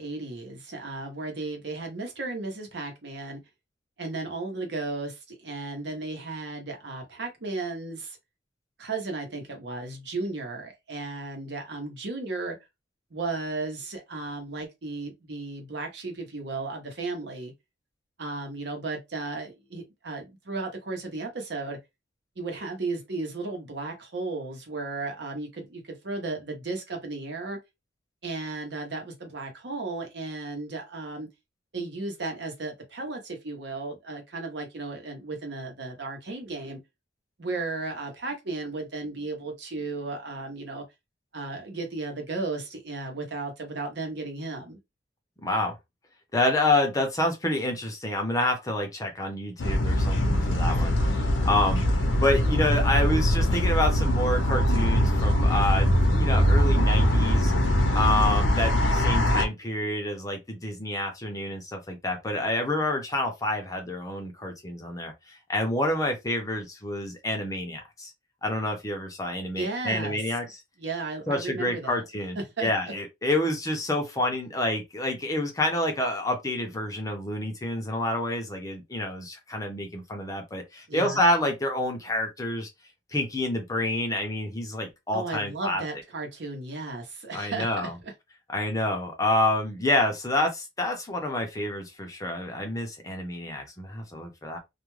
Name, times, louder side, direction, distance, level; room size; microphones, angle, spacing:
voice 1, 0.0-3.4 4.0-8.2 8.8-12.6 13.1-17.5 18.2-21.8 22.4-27.6 28.2-31.3 31.7-36.8 37.4-40.8 41.3-44.8 69.5-70.2 70.8-72.0 72.3-72.9 80.9-81.2 85.1-88.1, right 3 dB, 65° right, 0.9 m, -34 dB
voice 2, 45.4-45.7 46.3-51.8 52.2-57.5 57.9-68.1 68.4-70.4 71.3-82.7 83.1-85.8 87.3-87.9 88.5-94.6, left 1 dB, 20° left, 0.6 m, -28 dB
sound 1, 49.6-59.5, equal, 85° left, 0.7 m, -22 dB
2.4 x 2.2 x 3.0 m
head